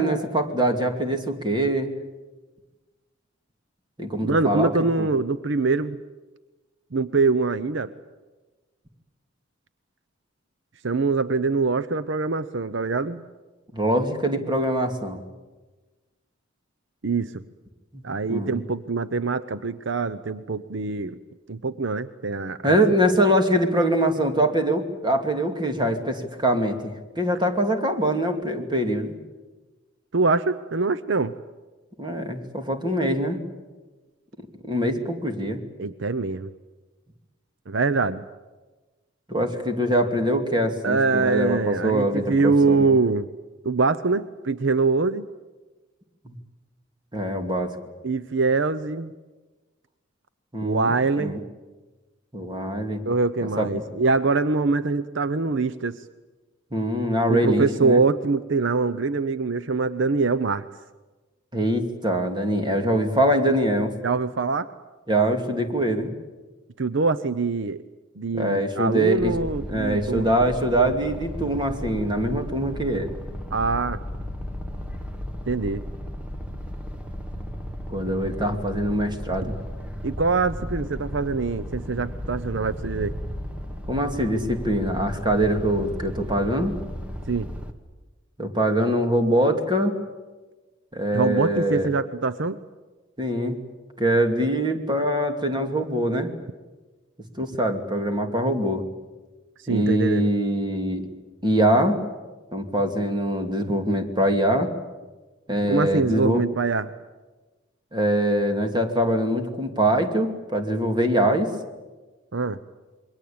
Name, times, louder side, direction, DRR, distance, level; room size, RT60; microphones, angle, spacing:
voice 1, 0.0-1.9 4.0-4.7 5.0-5.1 13.7-15.2 17.9-18.0 18.3-18.6 22.6-29.2 32.0-33.4 34.6-35.6 39.3-43.0 46.2-46.4 47.1-47.7 50.5-51.4 52.3-53.0 53.6-53.7 56.7-58.0 61.5-63.9 65.1-66.1 68.3-69.3 69.7-73.1 77.9-79.5 83.9-86.7 88.4-89.9 90.9-91.9 93.2-93.6 94.0-96.3 97.4-98.8 99.7-101.1 101.4-102.0 102.5-104.7 105.5-106.4 107.9-111.5, right 1 dB, 25° right, 5 dB, 2.7 m, -23 dB
voice 2, 4.2-6.0 6.9-7.9 10.8-13.2 17.0-17.4 18.0-21.2 21.5-22.8 30.1-31.3 35.8-36.5 37.7-38.2 40.8-43.3 43.6-45.3 48.0-49.1 50.6-51.4 53.0-56.0 57.3-60.7 64.0-64.7 66.8-67.8 68.2-70.3 73.5-74.0 75.5-75.8 80.0-83.1 87.3-87.5 91.1-92.6 99.6-100.3 105.7-106.9 112.3-112.6, right 4 dB, 65° right, 15 dB, 0.8 m, -24 dB
sound 1, 69.2-87.7, equal, 5° right, 1.9 m, -35 dB
27.5 x 22.5 x 8.7 m, 1.2 s
head